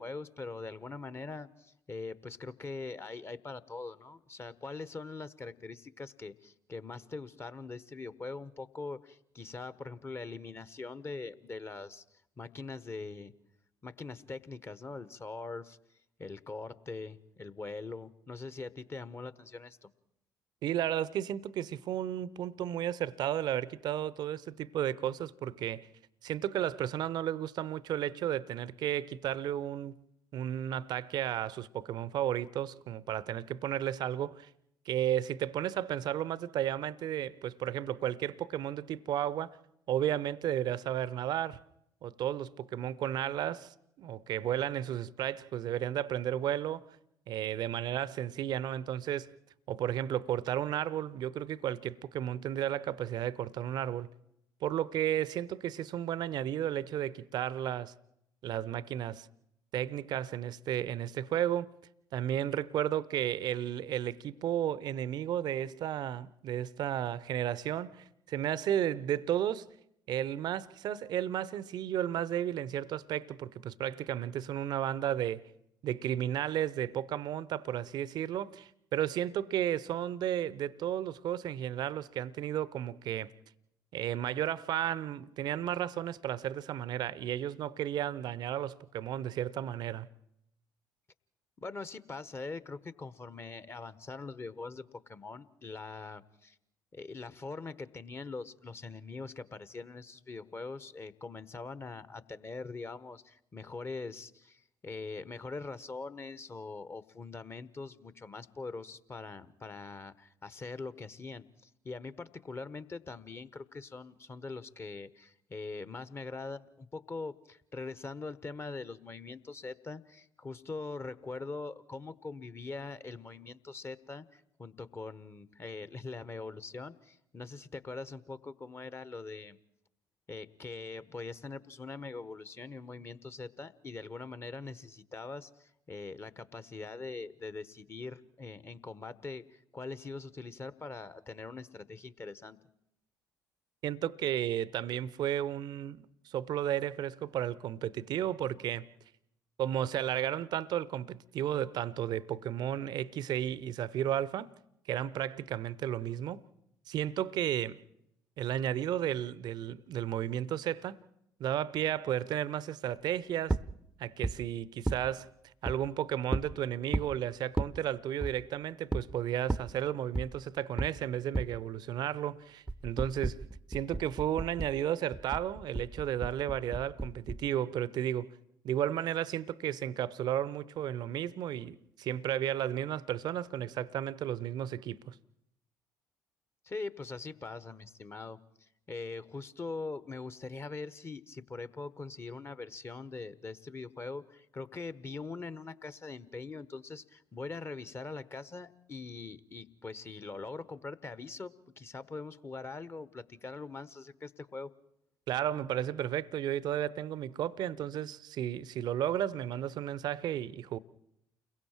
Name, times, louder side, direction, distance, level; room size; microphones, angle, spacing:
voice 1, 0.0-12.0 12.4-13.3 13.8-15.8 16.2-19.9 91.6-96.6 96.9-129.6 130.3-142.6 186.6-204.7, left 3 dB, 25° left, 1.2 m, -43 dB
voice 2, 20.6-25.9 26.2-30.0 30.3-34.5 34.9-39.6 39.9-41.6 42.0-46.8 47.3-49.3 49.7-54.1 54.6-57.9 58.4-59.3 59.7-61.7 62.1-69.7 70.1-75.5 75.8-83.3 83.9-90.1 143.8-148.9 149.6-154.5 154.9-156.4 156.9-157.8 158.4-161.0 161.4-163.6 164.0-165.3 165.6-173.4 173.7-178.3 178.6-185.1 205.3-210.8, right 11 dB, 50° right, 0.7 m, -33 dB
sound 1, 163.5-163.7 164.2-164.4 164.9-165.0 165.7-165.8 166.3-166.5 166.9-167.1 167.6-167.7 168.2-168.4 168.9-169.0 169.5-169.7 170.2-170.3 170.8-170.9 171.3-171.5 172.7-174.8 175.1-177.5, right 2 dB, 10° right, 0.7 m, -33 dB
29.5 x 22.0 x 4.6 m
figure-of-eight pair, 50°, 9 cm